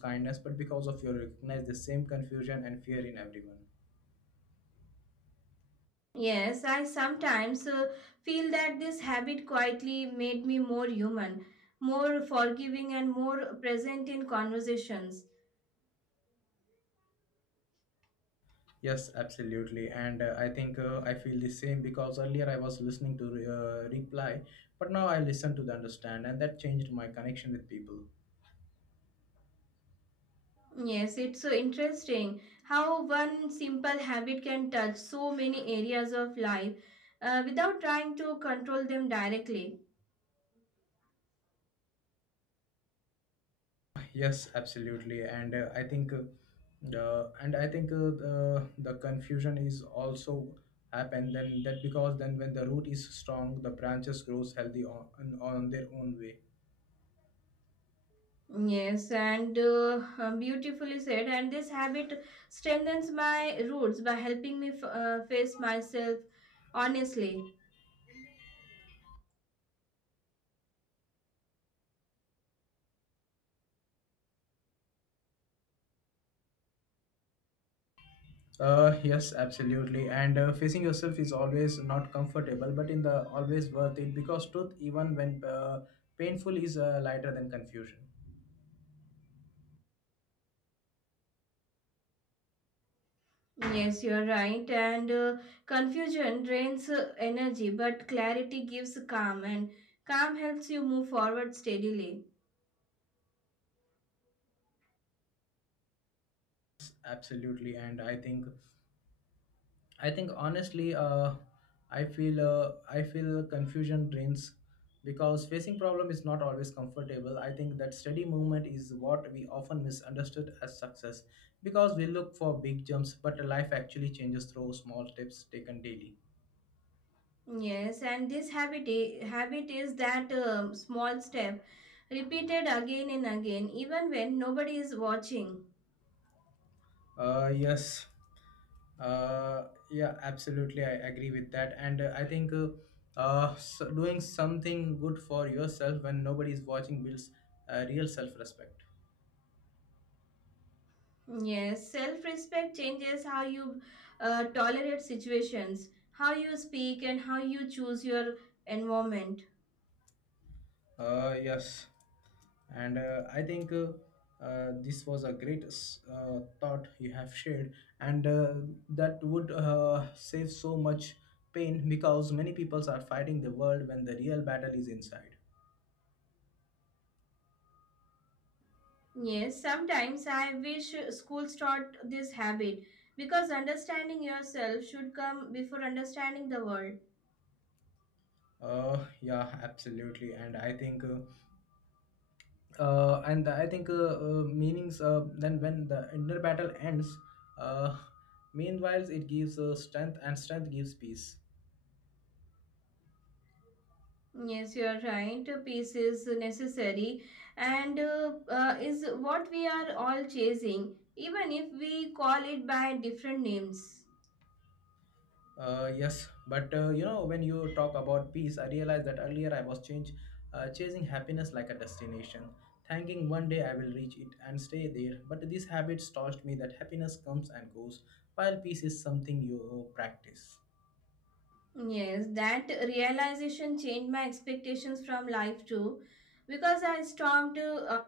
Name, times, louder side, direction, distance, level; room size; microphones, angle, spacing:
voice 1, 0.0-3.6 18.8-28.0 43.9-46.3 46.8-50.5 50.9-56.3 65.5-65.7 68.1-69.2 78.0-78.2 78.6-85.8 86.2-88.0 106.8-108.5 110.0-111.4 111.9-114.5 115.0-126.1 137.1-138.1 138.4-138.6 139.0-142.7 143.2-147.3 147.7-148.7 161.0-161.9 162.7-164.0 164.4-171.1 171.5-175.3 188.6-191.4 192.7-201.3 215.4-222.5 222.9-228.0 228.4-230.6, left 7 dB, 75° left, 0.6 m, -34 dB
voice 2, 6.1-11.5 11.8-15.2 30.7-39.8 58.5-66.2 66.7-67.5 68.1-68.3 93.6-102.2 127.5-135.6 151.3-155.9 156.1-159.4 179.1-182.8 183.2-186.9 204.3-214.0 231.7-236.2 236.5-238.0, right 1 dB, 10° right, 0.9 m, -33 dB
6.3 x 2.5 x 2.3 m
cardioid pair, 160°, 4 cm